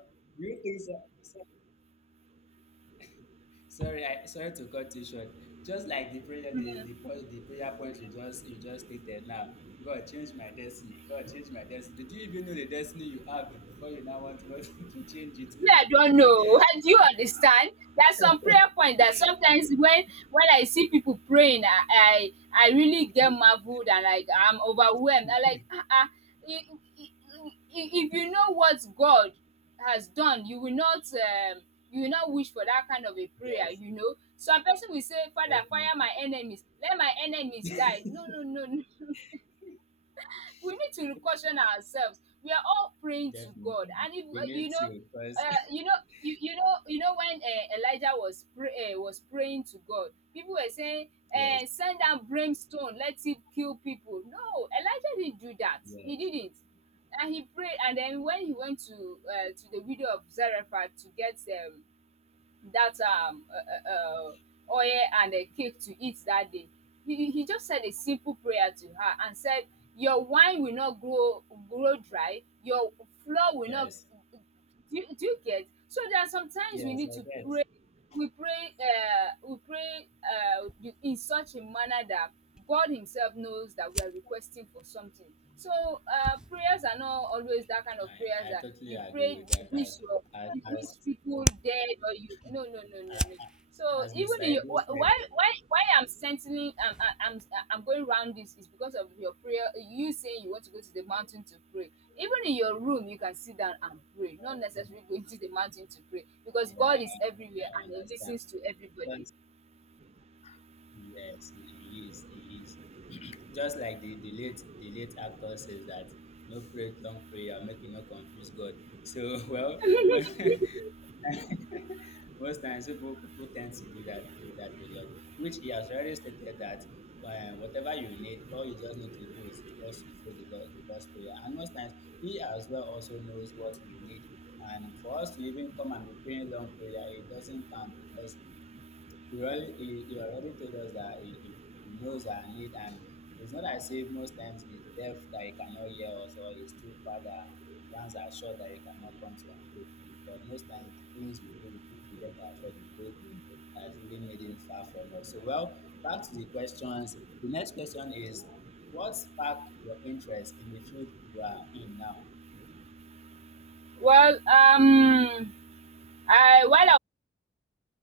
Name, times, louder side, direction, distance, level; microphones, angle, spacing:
voice 1, 0.0-1.4 3.0-3.2 3.7-15.6 16.4-16.6 18.2-18.7 19.1-19.3 23.2-23.4 25.2-25.6 28.1-28.3 33.4-33.8 35.5-35.9 37.6-38.3 39.1-39.8 40.5-40.7 41.0-41.3 41.6-41.7 43.3-45.8 46.1-46.3 51.3-51.6 55.4-55.5 55.8-56.1 58.3-58.6 64.3-64.4 73.7-74.0 76.7-77.6 78.1-78.2 88.0-90.0 90.3-90.9 91.4-91.5 92.3-92.6 93.1-93.5 93.9-95.1 101.1-101.3 104.4-105.0 106.5-107.3 107.6-108.5 109.0-109.3 110.4-110.6 110.9-112.7 113.1-116.1 116.5-120.8 121.2-126.9 127.2-134.3 134.6-138.3 139.3-141.5 141.8-143.1 143.4-149.9 150.2-153.5 153.7-157.2 157.4-158.6 158.9-162.3, left 2 dB, 35° left, 2.1 m, -41 dB
voice 2, 15.6-17.7 18.0-20.0 20.3-26.1 26.5-26.6 27.8-29.3 29.8-31.5 31.9-34.1 34.5-36.5 36.8-38.0 38.3-38.8 40.3-42.1 42.5-43.3 43.7-44.9 45.4-46.0 46.2-48.3 48.6-49.6 49.9-50.1 50.5-51.0 51.3-55.3 55.6-55.8 56.1-56.5 57.1-58.8 59.0-59.5 60.0-60.9 61.2-61.7 62.7-64.3 64.7-65.7 66.0-66.5 67.1-68.2 68.5-68.7 69.0-69.6 70.0-71.4 71.7-72.4 72.7-72.9 73.3-73.9 74.9-75.6 76.0-77.1 77.5-77.6 78.2-79.3 79.7-80.7 81.0-81.4 81.7-82.3 82.7-84.4 85.7-88.6 89.1-89.3 89.7-90.2 91.3-92.2 92.5-92.7 93.0-93.2 93.8-98.3 98.8-100.6 101.1-101.2 101.7-101.8 102.2-103.3 103.6-103.7 104.2-104.7 105.1-105.2 105.5-105.7 106.5-108.0 108.3-108.4 108.6-108.7 119.8-120.6 164.0-165.5 166.3-167.0, right 5 dB, 35° right, 0.5 m, -25 dB
sound 1, 80.6-97.5, right 1 dB, 5° right, 2.5 m, -42 dB
head